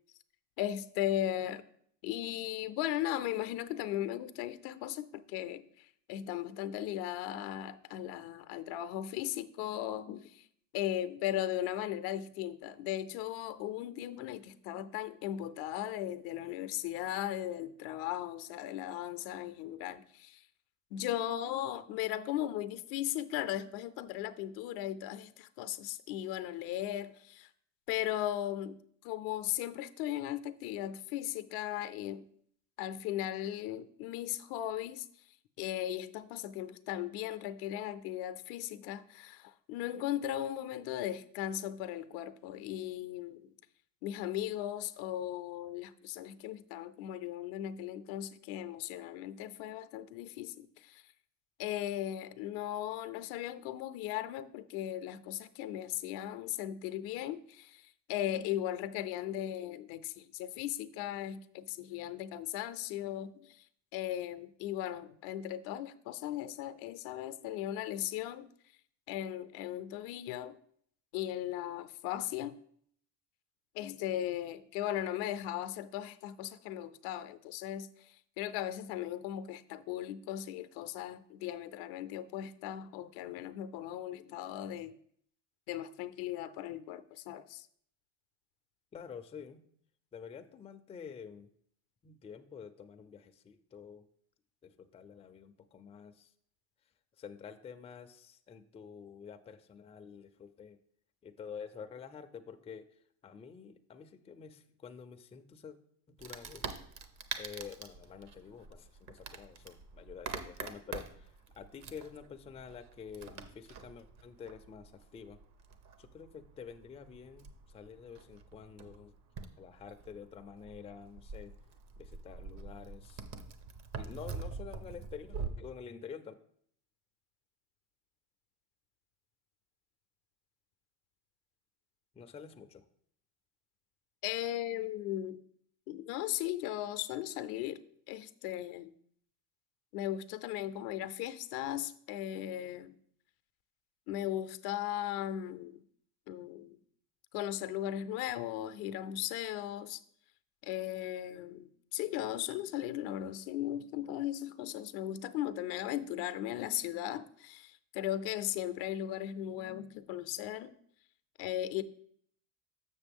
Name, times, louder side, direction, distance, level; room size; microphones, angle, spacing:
voice 1, 0.6-1.6 2.0-10.4 10.7-20.4 20.9-27.5 27.9-28.8 29.0-32.2 32.8-35.1 35.6-43.5 44.0-51.0 51.6-57.8 58.1-63.3 63.9-68.5 69.1-70.6 71.1-72.5 73.7-77.9 78.4-84.9 85.7-87.7 134.2-135.4 135.9-137.8 138.1-138.9 139.9-142.9 144.1-145.8 146.3-146.8 147.3-150.0 150.6-160.7 161.4-161.8, left 12 dB, 70° left, 0.6 m, -37 dB
voice 2, 88.9-89.6 90.1-91.5 92.0-94.1 94.6-96.3 97.2-100.8 101.2-105.8 106.1-106.7 107.4-115.4 116.0-119.1 119.6-121.6 122.0-123.2 124.0-126.3 132.1-132.8, left 6 dB, 15° left, 0.4 m, -48 dB
Wood, 106.2-125.5, right 5 dB, 45° right, 0.8 m, -45 dB
6.8 x 6.6 x 3.5 m
supercardioid pair, 115°, 38 cm